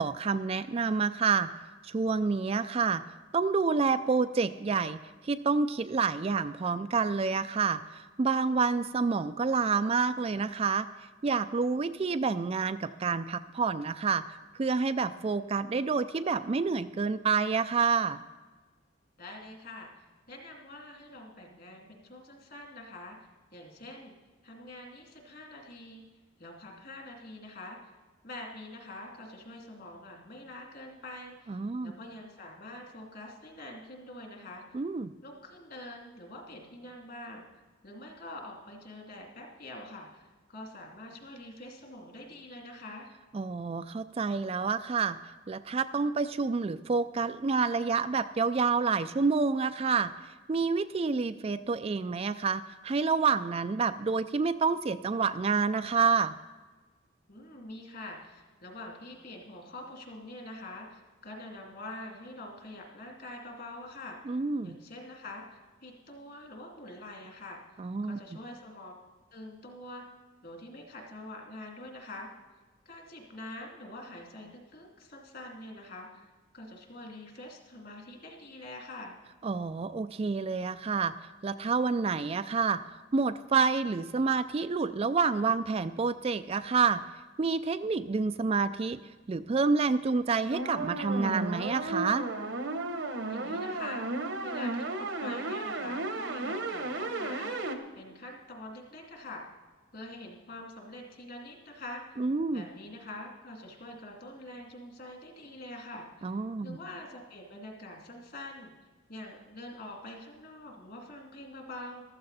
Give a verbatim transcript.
ขอคำแนะนำมาค่ะช่วงนี้ค่ะต้องดูแลโปรเจกต์ใหญ่ที่ต้องคิดหลายอย่างพร้อมกันเลยอะค่ะบางวันสมองก็ล้ามากเลยนะคะอยากรู้วิธีแบ่งงานกับการพักผ่อนนะคะเพื่อให้แบบโฟกัสได้โดยที่แบบไม่เหนื่อยเกินไปอะค่ะได้เลยค่ะแนะนำว่าให้ลองแบ่งงานเป็นช่วงสั้นๆนะคะอย่างเช่นทำงานยี่สิบห้านาทีแล้วพักห้านาทีนะคะแบบนี้นะคะก็จะช่วยสมองอ่ะไม่ล้าเกินไปอ๋อแล้วก็ยังสามารถโฟกัสได้นานขึ้นด้วยนะคะอืมลุกขึ้นเดินหรือว่าเปลี่ยนที่นั่งบ้างหรือไม่ก็ออกไปเจอแดดแป๊บเดียวค่ะก็สามารถช่วยรีเฟรชสมองได้ดีเลยนะคะ อ๋อเข้าใจแล้วอะค่ะแล้วถ้าต้องประชุมหรือโฟกัสงานระยะแบบยาวๆหลายชั่วโมงอะค่ะมีวิธีรีเฟรชตัวเองไหมอะคะให้ระหว่างนั้นแบบโดยที่ไม่ต้องเสียจังหวะงานนะคะอืมมีค่ะระหว่างที่เปลี่ยนหัวข้อประชุมเนี่ยนะคะก็แนะนำว่าให้ลองขยับร่างกายเบาๆอะค่ะอืมอย่างเช่นนะคะปิดตัวหรือว่าหมุนไหล่อะค่ะอ๋อ ก็จะช่วยสมองตื่นตัวโดยที่ไม่ขัดจังหวะงานด้วยนะคะการจิบน้ำหรือว่าหายใจลึกๆสั้นๆเนี่ยนะคะก็จะช่วยรีเฟรชสมาธิได้ดีเลยค่ะ อ๋อโอเคเลยอะค่ะแล้วถ้าวันไหนอะค่ะหมดไฟหรือสมาธิหลุดระหว่างวางแผนโปรเจกต์อะค่ะมีเทคนิคดึงสมาธิหรือเพิ่มแรงจูงใจให้กลับมาทำงานไหมอะคะอย่างนี้นะคะเวลาที่หมดไฟเนี่ยนะคะให้ลองแบ่งปัญหาเป็นขั้นตอนเล็กๆอะค่ะเพื่อให้เห็นความสำเร็จทีละนิดนะคะอืมแบบนี้นะคะก็จะช่วยกระตุ้นแรงจูงใจได้ดีเลยอะค่ะอ๋อ หรือว่าจะเปลี่ยนบรรยากาศสั้นๆอย่างเดินออกไปข้างนอกหรือว่าฟังเพลงเบา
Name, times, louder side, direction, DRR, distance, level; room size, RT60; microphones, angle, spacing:
voice 1, 0.0-1.5 1.8-3.0 3.3-10.9 11.2-14.2 14.6-18.2 31.5-31.9 34.7-35.1 43.3-45.2 45.5-50.1 50.5-56.3 64.3-64.8 67.8-68.2 79.4-81.1 81.4-82.8 83.1-87.0 87.4-89.0 89.3-92.3 102.2-102.6 106.2-106.8, right 4 dB, 30° right, 11 dB, 0.3 m, -28 dB
voice 2, 19.2-19.9 20.3-24.1 24.4-26.0 26.4-27.8 28.2-34.6 35.2-37.4 37.8-43.1 57.3-67.6 68.0-68.9 69.3-70.0 70.4-72.3 72.8-76.2 76.5-79.2 93.3-94.1 94.4-99.4 99.9-102.2 102.5-108.7 109.1-112.0, left 1 dB, 55° left, 0 dB, 2.7 m, -45 dB
sound 1, 90.5-97.7, right 2 dB, 70° right, 1.1 m, -34 dB
14.5 x 13.0 x 4.2 m, 1.3 s
head